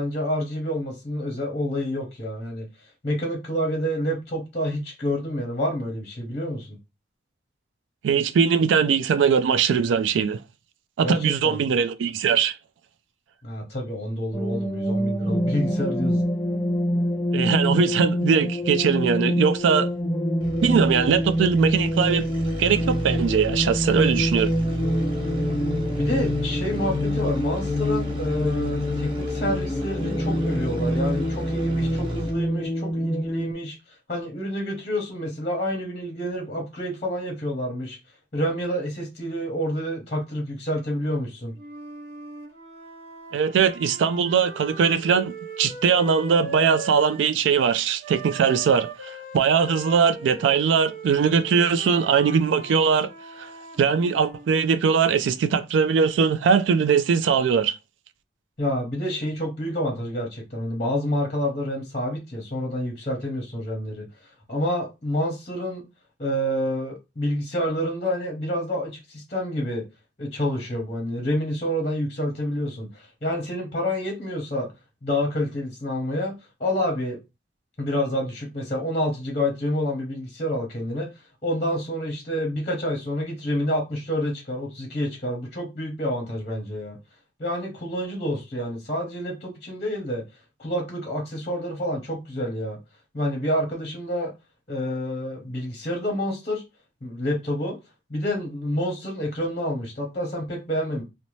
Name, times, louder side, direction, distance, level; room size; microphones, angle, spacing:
voice 1, 0.0-2.7 3.0-6.8 11.0-11.7 13.4-16.2 26.0-33.8 34.1-38.0 38.3-41.5 58.6-64.1 64.5-65.8 66.2-69.8 70.2-74.7 75.0-76.3 76.6-77.2 77.8-81.1 81.4-87.0 87.4-90.2 90.6-92.8 93.1-94.3 94.7-96.6 97.0-97.8 98.1-101.0, equal, 35° left, 0.8 m, -28 dB
voice 2, 8.0-10.4 11.0-12.5 17.3-19.9 20.6-22.3 22.6-24.5 43.3-53.1 53.8-57.7, right 6 dB, 90° right, 0.3 m, -21 dB
sound 1, 14.3-33.5, equal, 15° left, 0.3 m, -26 dB
sound 2, 20.4-32.5, equal, 30° right, 0.9 m, -33 dB
Wind instrument woodwind instrument, 41.5-47.3 48.0-54.5, right 3 dB, 60° right, 1.1 m, -39 dB
2.6 x 2.1 x 3.0 m
head